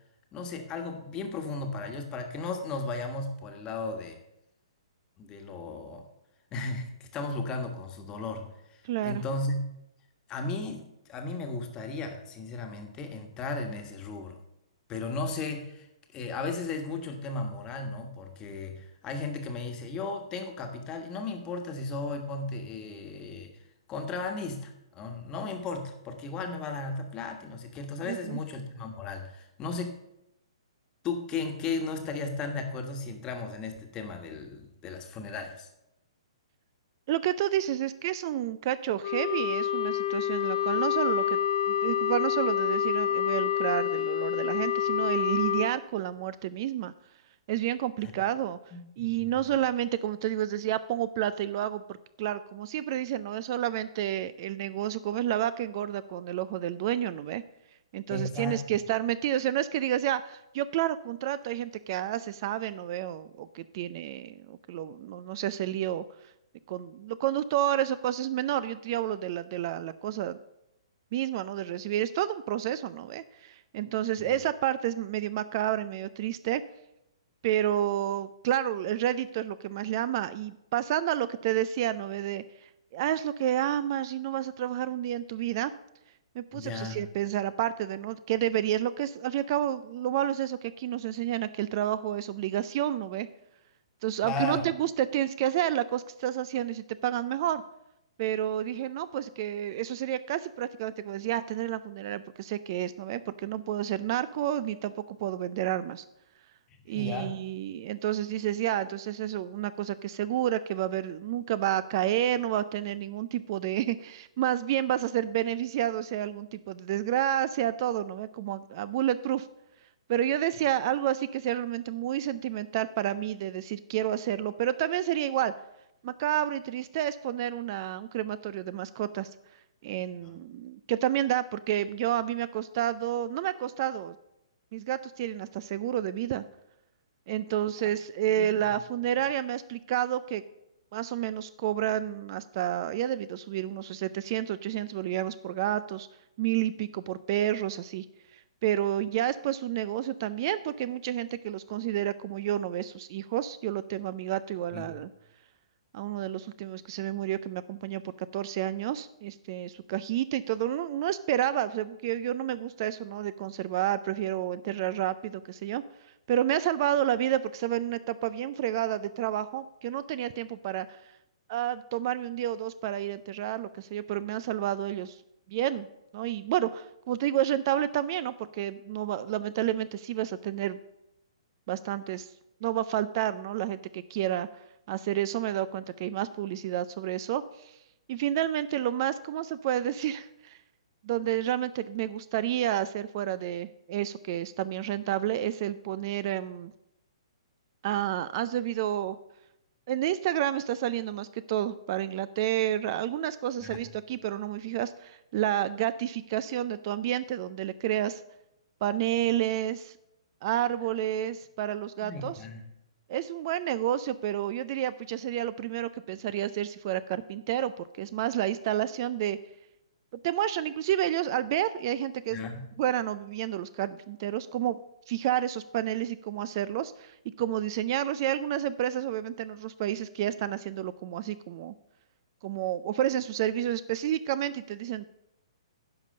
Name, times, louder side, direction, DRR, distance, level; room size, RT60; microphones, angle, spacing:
voice 1, 0.3-4.2 5.2-6.1 6.5-9.7 10.3-10.8 11.1-14.4 14.9-15.9 16.1-23.5 23.9-30.0 31.0-35.7 48.0-48.1 48.7-48.8 49.2-49.4 58.1-58.6 74.2-74.4 86.5-87.0 94.2-94.6 106.7-107.3 130.2-130.3 138.3-138.5 154.7-154.9 203.6-203.8 212.0-212.6 222.3-222.6, left 3 dB, 25° left, 5 dB, 1.4 m, -35 dB
voice 2, 8.8-9.2 28.0-28.4 37.1-41.4 41.7-46.9 47.5-48.6 49.0-51.8 52.2-57.4 57.9-66.0 66.7-70.4 71.1-76.6 77.4-82.4 82.9-85.7 86.4-93.3 94.0-97.6 98.2-106.0 106.9-119.5 120.1-125.5 126.0-129.3 129.8-134.1 134.7-136.4 137.3-140.4 140.9-146.1 146.4-148.1 148.3-155.1 155.9-165.8 166.3-171.0 171.5-175.2 175.5-175.9 176.1-180.8 181.7-182.3 182.6-184.5 184.9-187.7 188.1-190.6 191.0-196.7 197.8-199.2 199.9-208.2 208.8-209.9 210.4-212.4 213.1-219.4 220.2-222.4 222.8-224.8 225.1-231.7 232.4-235.1, right 12 dB, 45° right, 16 dB, 0.4 m, -30 dB
Wind instrument woodwind instrument, 39.0-45.7, left 9 dB, 55° left, 0.9 m, -27 dB
10.5 x 5.2 x 6.5 m, 0.85 s
hypercardioid pair, 135°, 3 cm